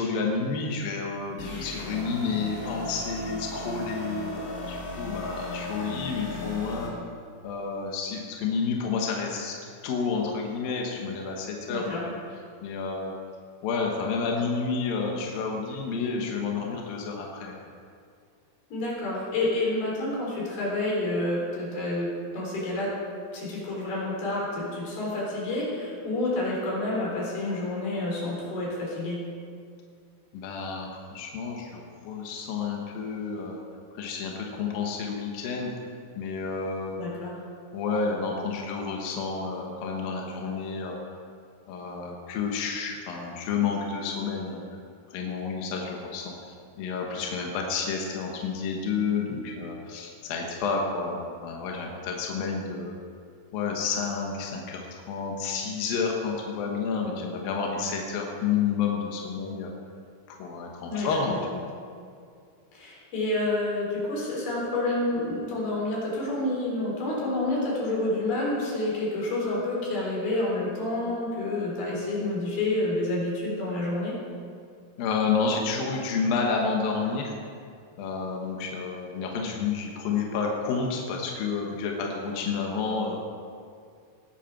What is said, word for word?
la nuit, je vais euh, des sur une ligne et penser, scroller. Du coup, bah, je suis au lit, il faut voilà. Euh, si, parce que minuit pour moi ça reste tôt entre guillemets, parce que je me lève à sept heures. D'accord. Mais euh, ouais, enfin même à minuit, euh, tu vas au lit, mais je vais m'endormir deux heures après. D'accord et et le matin quand tu te réveilles, heu, te te dans ces cas-là, si tu te couches vraiment tard, t tu te sens fatigué ou tu arrives quand même à passer une journée, heu, sans trop être fatigué? Bah franchement, je le ressens un peu, heu, après j'essaie un peu de compenser le week-end, mais heu, D'accord. ouais, non par contre je le ressens, heu, quand même dans la journée, heu heu, que je enfin, je manque de sommeil, hein. Vraiment oui, ça je le ressens et en plus je fais même pas de sieste entre midi et deux donc heu, ça aide pas quoi. Enfin ouais, j'ai un quota de sommeil de ouais cinq-cinq heures trente, six heures quand tout va bien, mais j'aimerais bien avoir les sept heures minimum de sommeil, heu, pour être en Ouais, je forme, tu comprends vois? et heu, du coup, c'est c'est un problème t'endormir? Tu as toujours mis longtemps à t'endormir? Tu as toujours eu du mal ou c'est quelque chose un peu qui est arrivé en même temps que tu as essayé de modifier, heu, des habitudes dans la journée? Heu, non, j'ai toujours eu du mal à m'endormir, heu, donc heu, mais en fait, je j'y prenais pas compte parce que, vu que j'avais pas de routine avant, heu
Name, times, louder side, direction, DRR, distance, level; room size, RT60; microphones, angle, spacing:
voice 1, 0.0-6.9 7.4-9.6 9.8-12.0 12.6-13.1 13.6-17.5 30.3-33.6 33.9-35.7 36.2-37.1 37.7-41.0 41.7-44.6 45.1-53.0 53.5-59.7 60.3-61.4 75.0-77.3 78.0-83.2, left 5 dB, 70° left, 0 dB, 2.2 m, -30 dB
sound 1, 1.4-6.9, left 2 dB, 90° left, 5.6 m, -36 dB
voice 2, 11.7-12.0 18.7-22.9 23.3-29.2 37.0-37.4 60.9-61.6 62.7-74.1, left 2 dB, 50° left, -4 dB, 5.3 m, -29 dB
19.0 x 8.3 x 6.0 m, 2.3 s
omnidirectional pair, 6.0 m